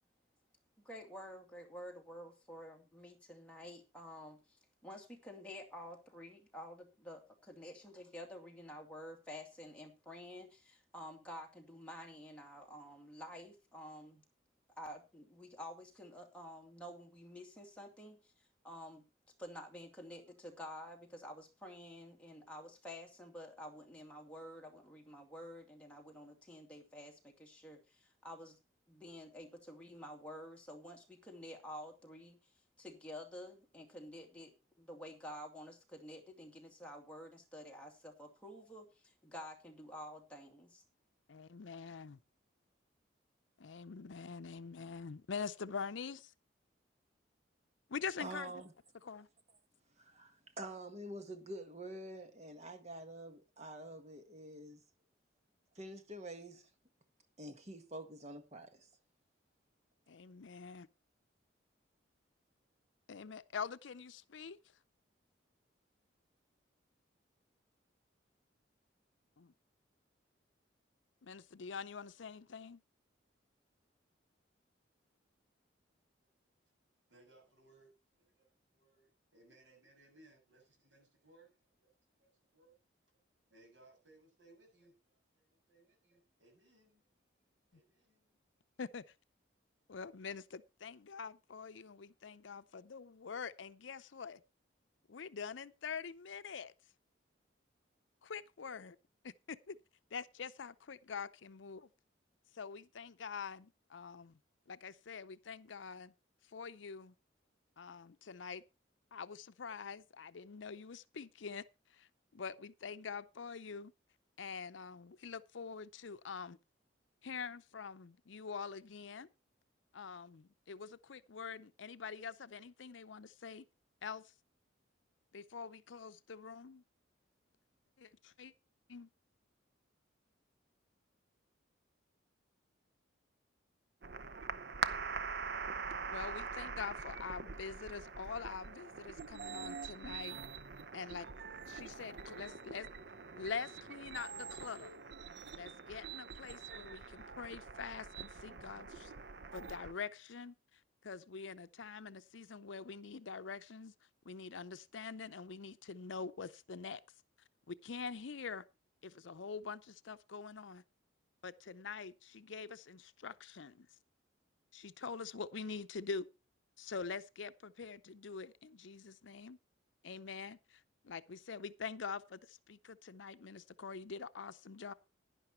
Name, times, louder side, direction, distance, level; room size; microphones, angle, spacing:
voice 1, 0.8-14.2 14.8-18.3 18.6-19.0 19.4-28.6 28.9-32.5 32.8-40.8, equal, 5° left, 2.4 m, -50 dB
voice 2, 41.3-42.2 43.6-46.3 47.9-48.5 49.0-49.3 60.1-60.9 63.1-64.6 69.4-69.5 71.2-72.8 88.8-89.0 89.9-94.4 95.1-96.7 98.2-99.0 99.2-99.8 100.1-101.9 102.5-104.4 104.7-106.1 106.5-107.1 107.8-108.6 109.1-113.9 114.4-116.6 117.2-119.3 119.9-123.6 124.0-124.3 125.3-126.8 128.0-128.5 128.9-129.1 136.1-140.4 140.9-141.3 141.7-142.9 143.4-144.9 145.5-149.1 149.5-153.9 154.3-157.0 157.7-158.7 159.0-160.8 161.4-163.9 164.7-166.3 166.8-169.6 170.0-174.9, left 5 dB, 80° left, 0.6 m, -45 dB
voice 3, 48.2-48.7 50.0-54.8 55.8-56.7 57.4-58.9, right 1 dB, 35° right, 1.7 m, -47 dB
voice 4, 77.1-77.9 78.2-82.8 83.5-87.0 87.7-88.4, right 2 dB, 75° right, 7.5 m, -66 dB
sound 1, 134.0-149.9, right 5 dB, 55° right, 0.7 m, -44 dB
11.0 x 10.5 x 4.3 m
head